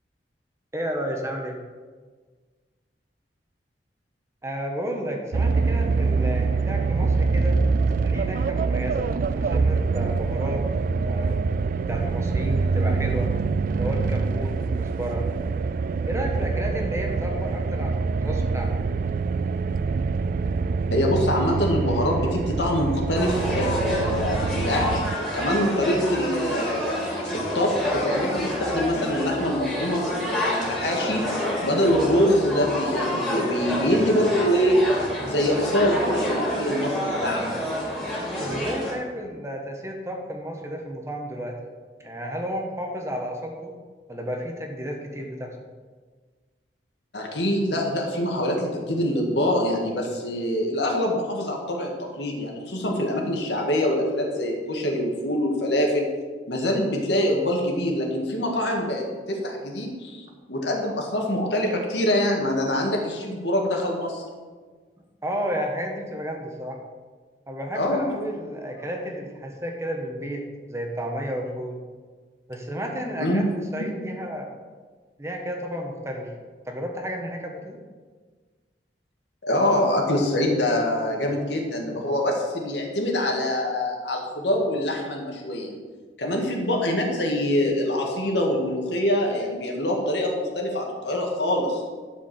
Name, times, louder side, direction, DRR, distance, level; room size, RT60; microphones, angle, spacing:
voice 1, 0.7-1.6 4.4-7.6 8.0-11.4 11.9-13.3 13.8-15.3 16.1-18.8 38.4-41.7 42.0-43.7 44.1-45.5 65.2-66.8 67.5-71.8 72.5-73.4 73.7-74.5 75.2-76.3 76.7-77.8, equal, 15° right, 2 dB, 1.3 m, -32 dB
sound 1, 5.3-25.2, right 4 dB, 50° right, 0.3 m, -25 dB
voice 2, 20.9-26.9 27.3-31.3 31.6-34.8 35.2-37.5 47.1-56.1 56.5-64.2 67.8-68.1 73.2-73.4 73.8-73.9 79.4-85.7 86.2-91.8, left 1 dB, 80° left, 0 dB, 2.0 m, -24 dB
sound 2, 23.1-38.9, left 1 dB, 5° left, 2.9 m, -28 dB
11.5 x 4.9 x 7.4 m, 1.5 s
head